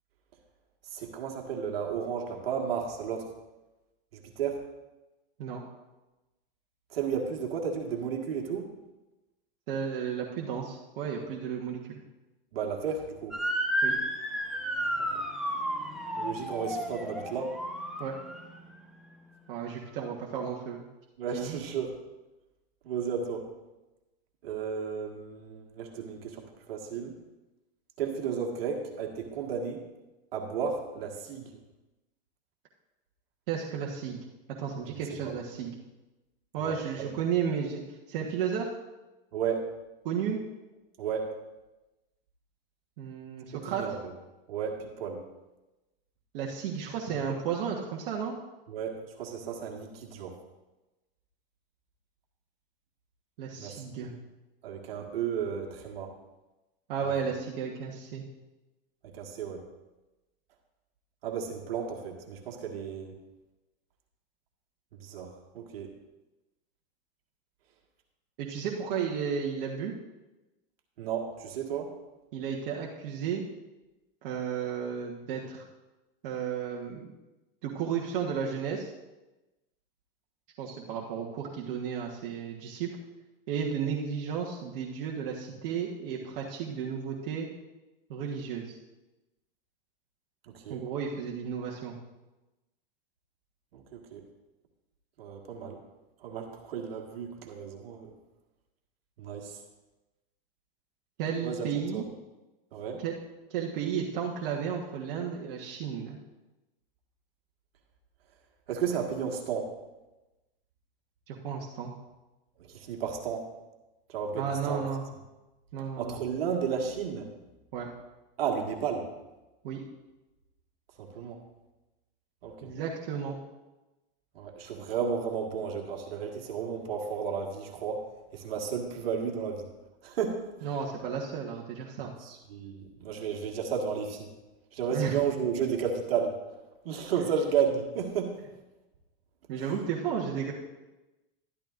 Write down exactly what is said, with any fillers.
C'est comment ça s'appelle la orange là? Pas Mars, l'autre. Jupiter? Non. Celle où il y a plus de quoi, t'as dit? Des molécules et tout? C'est la plus dense. Ouais, il y a plus de molécules. Bah la Terre du coup. Oui. Logique, on réussit pas qu'on habite là. Ouais. Ouais, Jupiter, on va pas faire long feu. Ouais, je te jure. Vas-y à toi. Euh, Là, je te mets une question un peu plus facile. Quel philosophe grec a été condamné à boire la cigue? Qu'est-ce que la cigue? Attends, ça me dit quelque C'est chose, quoi? la cigue. Ouais, je, je connais, mais j'ai- c'est un philosophe Ouais, connu? ouais. Hmm, Tu peux deviner un Socrate? peu. Ouais, pile poil. La cigue, je crois que c'est un poison, un truc comme ça, non? Ouais, je crois que c'est ça, c'est un liquide genre. La La cigue. cigue. Avec un E euh, tréma. Ah ouais, la cigue avec un C. Avec un C, ouais. Ah bah c'est une plante en fait, mais je pense qu'elle est bizarre. Ok. Et tu sais pourquoi il, est- il a bu? Non, tu sais toi? Il a été accusé euh, d'être euh, de corruption de la jeunesse. Je pense que c'est par rapport au cours qu'il donnait à ses disciples, et de négligence des dieux de la cité et pratique de nouveautés religieuses. Ok, En gros, il faisait de l'innovation. ok, ok. Euh, pas mal. Pas mal, pourquoi il l'a vu, écoute la raison. euh. Nice. Quel Vas-y, à ton tour. pays, Ouais. quel, quel pays est enclavé entre l'Inde et la Chine? Est-ce que c'est un pays en stan? Sur quoi instant? Qui finit par stan? Genre Ah non, Afghanistan, tout ça. non, non, non, Entre non. l'Inde et la Chine? Ouais, Ah, le Népal, oui, tout simplement. Ok. exactement. Ouais, je suis vraiment vraiment bon en géographie. La vérité, c'est vraiment mon point fort dans la vie, je crois. Et c'est ma seule plus-value dans la vie. Non, c'est pas la seule, arrête de dire ça. Si- Moi, je vais, je vais dire ça devant les filles. Je dis, vas-y, viens, on joue au jeu des capitales. Comme ça, je gagne. Mais j'avoue que t'es fort, j'ai des...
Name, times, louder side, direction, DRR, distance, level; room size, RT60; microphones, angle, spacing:
voice 1, 0.9-3.3 4.1-4.6 6.9-8.7 12.5-13.4 15.0-15.1 16.2-17.5 21.2-21.9 22.8-23.5 24.4-27.2 28.0-29.8 30.3-31.6 34.8-34.9 35.2-35.3 36.6-37.1 39.3-39.7 41.0-41.3 43.5-44.0 44.5-45.2 48.7-50.3 53.6-53.7 54.6-56.1 57.0-57.1 59.0-59.6 61.2-63.1 65.0-65.9 71.0-71.9 90.5-90.8 93.7-94.2 95.2-95.8 96.2-98.1 99.2-99.6 101.4-102.0 102.7-103.0 108.7-109.7 112.7-113.5 114.1-114.8 116.0-117.3 118.4-119.1 121.0-121.4 122.4-122.7 124.3-128.0 128.3-129.7 130.0-130.5 132.2-134.3 134.7-136.4 136.8-138.3 139.6-139.8, right 7 dB, 80° right, 2 dB, 1.8 m, -33 dB
voice 2, 9.7-12.0 13.8-13.9 18.0-18.1 19.5-20.8 21.3-21.6 33.5-34.2 34.5-35.7 36.5-37.8 38.1-38.7 40.0-40.4 43.0-43.9 46.3-48.3 53.4-54.2 56.9-58.2 68.4-69.9 72.3-73.4 74.2-75.7 76.2-77.1 77.6-78.9 80.6-83.0 83.5-87.5 88.1-88.8 90.7-92.0 101.2-102.0 103.0-103.2 103.5-106.2 111.3-111.9 114.3-115.1 115.7-116.2 117.7-117.9 119.6-119.8 122.6-123.3 130.6-132.1 134.9-135.2 139.5-140.5, right 7 dB, 60° right, -2 dB, 1.4 m, -33 dB
Motor vehicle (road) / Siren, 13.3-18.6, right 1 dB, ahead, 1.3 m, -32 dB
12.5 x 12.5 x 2.6 m, 1.1 s
hypercardioid pair, 115°, 29 cm